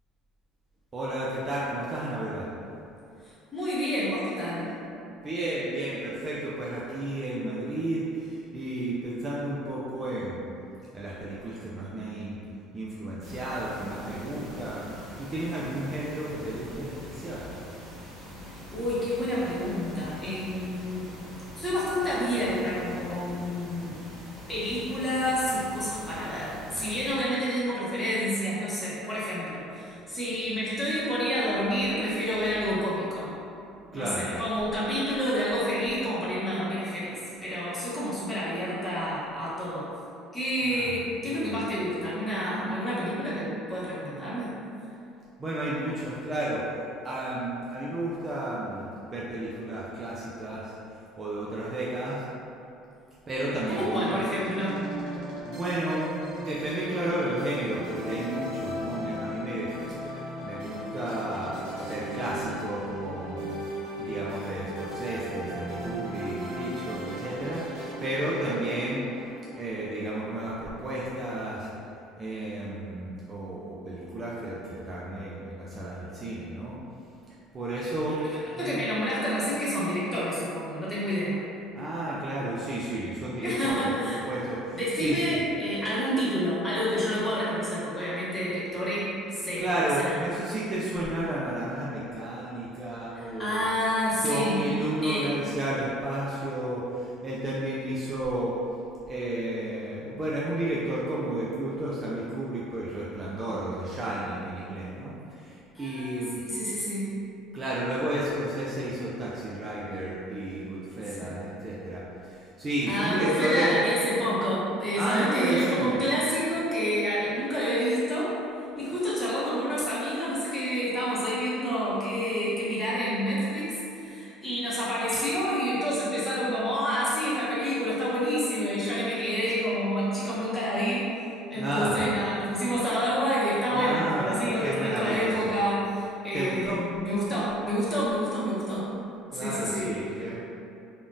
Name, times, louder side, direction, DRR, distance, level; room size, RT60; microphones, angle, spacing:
voice 1, 0.9-2.5 5.2-10.4 10.9-12.4 12.7-14.9 15.2-17.4 33.9-34.3 40.6-41.0 41.3-41.6 45.4-46.6 47.0-52.2 53.3-54.2 55.4-59.7 60.4-63.5 64.0-69.0 69.6-71.7 72.2-76.8 77.5-78.2 78.6-78.8 81.7-85.4 89.6-93.7 94.2-98.5 99.1-106.4 107.5-113.8 115.0-116.0 131.6-132.0 133.7-135.4 136.3-136.8 139.3-140.4, right 1 dB, 25° right, -7 dB, 0.4 m, -32 dB
voice 2, 3.5-4.8 18.7-21.1 21.6-23.9 24.5-33.3 33.9-39.9 40.3-44.5 53.7-54.8 77.7-77.9 78.2-78.3 78.6-81.4 83.4-84.2 84.7-89.7 90.0-90.2 93.1-94.6 95.0-95.3 105.7-106.2 106.5-107.1 111.2-111.4 112.9-118.4 118.8-131.1 131.5-138.9 139.3-139.9, equal, 10° left, -9 dB, 0.9 m, -29 dB
sound 1, 13.2-27.1, equal, 70° right, 1.3 m, -43 dB
sound 2, 53.7-71.1, equal, 85° right, 0.8 m, -37 dB
3.4 x 2.3 x 2.6 m, 2.6 s
cardioid pair, 145°, 0 cm